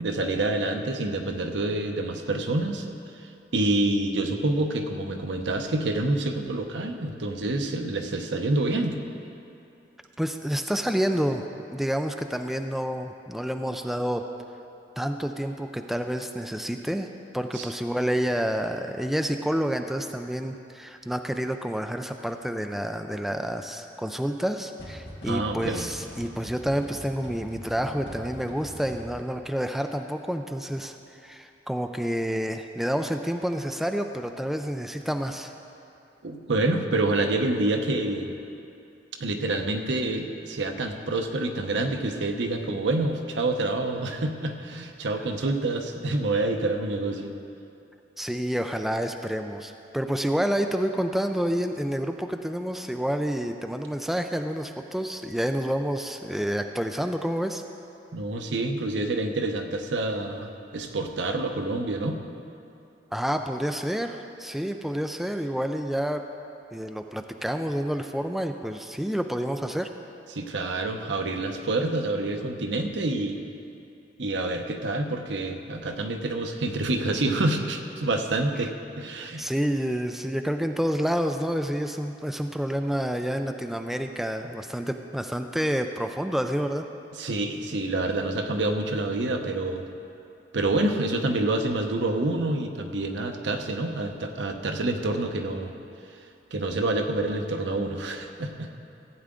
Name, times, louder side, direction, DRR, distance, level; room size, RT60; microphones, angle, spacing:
voice 1, 0.0-2.9 3.5-9.0 17.5-17.7 25.3-25.9 36.2-38.4 39.2-47.3 58.1-62.2 70.3-73.4 74.2-79.5 87.1-89.9 90.5-95.7 96.5-98.7, right 2 dB, 80° right, 4 dB, 0.8 m, -27 dB
voice 2, 10.2-11.4 11.7-14.2 15.0-17.1 17.3-35.5 48.2-57.6 63.1-66.3 66.7-69.9 78.6-78.7 79.2-86.8, equal, ahead, 5 dB, 0.3 m, -29 dB
sound 1, 24.8-29.4, equal, 70° left, 2.2 m, -42 dB
15.0 x 8.7 x 3.7 m, 2.7 s
head